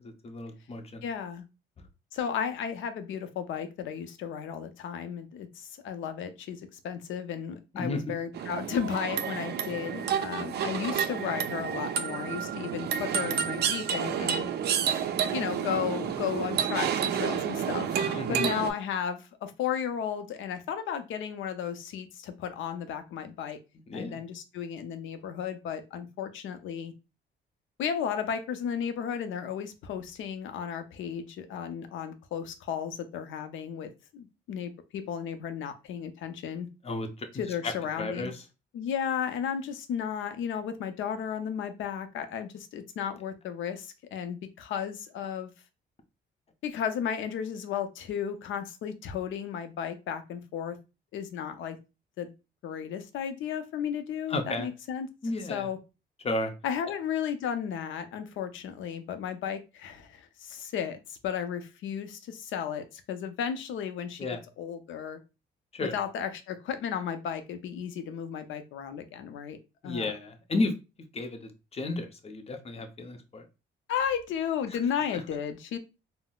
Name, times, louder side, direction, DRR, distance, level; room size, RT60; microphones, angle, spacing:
voice 1, 0.0-1.0 7.7-8.0 18.1-18.5 23.9-24.2 36.8-37.3 37.6-37.7 38.0-38.3 54.3-54.7 55.2-55.7 56.2-56.5 64.2-64.4 65.7-65.9 69.8-70.7 71.1-73.5 74.7-74.8, left 2 dB, 30° left, 6 dB, 0.6 m, -33 dB
voice 2, 1.0-1.4 2.1-14.5 15.3-23.6 23.9-26.9 27.8-36.7 37.3-38.3 38.7-45.5 46.6-50.8 51.1-51.8 52.2-52.3 52.6-55.1 55.5-55.8 56.6-64.3 64.6-65.2 65.8-69.6 69.8-70.1 73.9-75.8, left 8 dB, 75° left, 9 dB, 0.5 m, -34 dB
sound 1, 8.3-18.7, right 8 dB, 55° right, 0.4 m, -30 dB
3.8 x 2.0 x 2.3 m, 0.29 s
cardioid pair, 90°, 20 cm